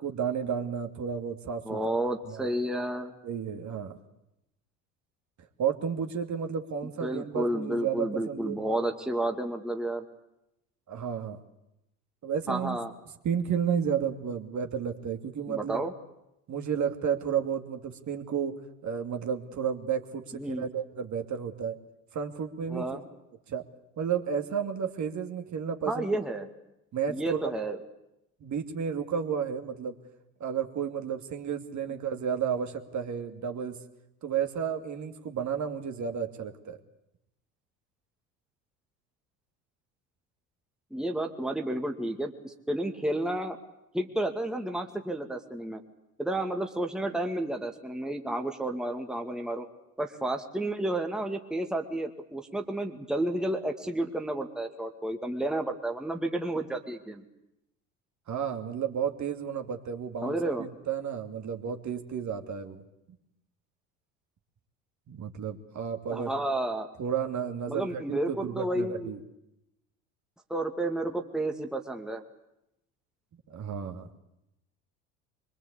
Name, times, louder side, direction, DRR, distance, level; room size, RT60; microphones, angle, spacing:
voice 1, 0.0-1.8 2.3-2.5 3.2-4.0 5.6-8.6 10.9-11.4 12.2-12.8 13.2-15.8 16.5-18.5 18.8-21.8 22.1-23.0 23.5-23.6 24.0-26.1 26.9-27.5 28.4-30.0 30.4-33.8 34.2-36.8 58.3-62.8 65.1-66.3 67.0-69.2 73.5-74.1, right 7 dB, 40° right, 5 dB, 2.7 m, -32 dB
voice 2, 1.7-3.2 7.0-10.1 12.5-12.9 15.5-15.9 20.4-20.7 22.7-23.0 25.9-26.5 27.1-27.8 31.8-31.9 40.9-43.6 43.9-45.8 46.2-49.7 50.0-57.2 60.2-60.7 66.1-66.9 67.7-69.1 70.5-72.2, right 1 dB, ahead, 4 dB, 2.3 m, -31 dB
24.0 x 23.0 x 8.4 m, 0.87 s
hypercardioid pair, 65°, 43 cm